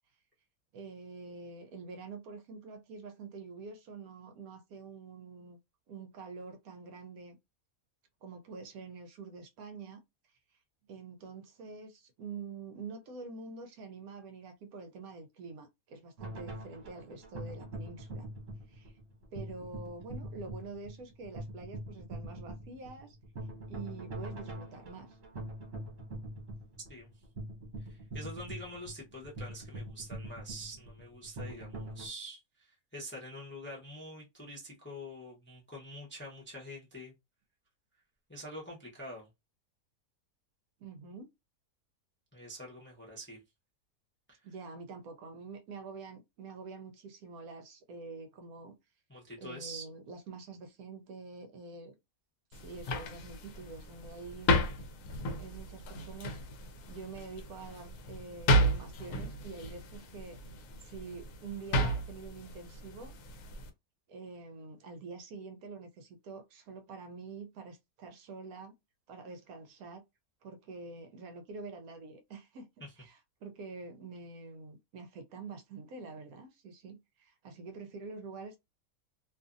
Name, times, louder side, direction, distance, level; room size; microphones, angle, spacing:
voice 1, 0.7-5.6 5.9-7.4 8.2-10.0 10.9-18.3 18.7-19.0 19.3-23.2 23.7-25.2 40.8-41.3 44.4-48.8 49.4-52.0 52.5-54.5 55.4-56.4 56.9-60.4 60.8-63.1 64.1-68.7 69.1-70.0 70.4-78.6, right 4 dB, 75° right, 1.0 m, -46 dB
sound 1, 16.2-32.1, right 1 dB, 55° right, 1.3 m, -43 dB
voice 2, 27.8-37.1 38.3-39.3 42.3-43.4 44.3-44.4 49.1-49.9 72.8-72.9, equal, 10° left, 0.6 m, -45 dB
sound 2, 52.5-63.7, equal, 65° left, 0.9 m, -33 dB
2.6 x 2.5 x 2.5 m
omnidirectional pair, 1.6 m